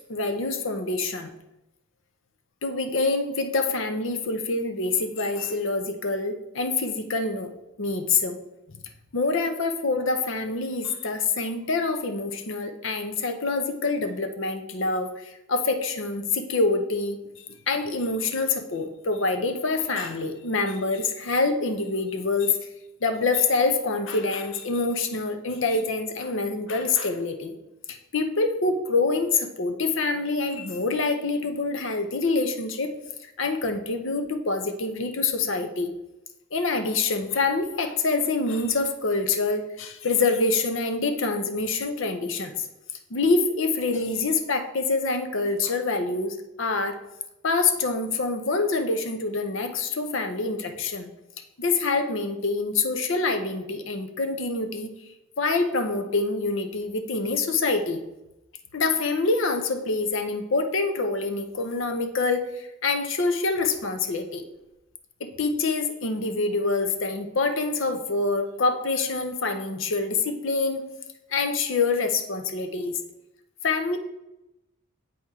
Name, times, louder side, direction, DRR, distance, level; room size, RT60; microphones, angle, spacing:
voice 1, 0.1-1.3 2.6-7.5 7.8-8.4 9.1-17.2 17.7-22.6 23.0-27.5 27.9-32.9 33.4-35.9 36.5-42.7 43.1-47.0 47.4-51.1 51.6-54.9 55.4-58.0 58.7-64.5 65.2-70.9 71.3-73.0 73.6-74.0, left 3 dB, 65° left, 7 dB, 0.7 m, -26 dB
9.2 x 4.3 x 3.6 m, 0.93 s
head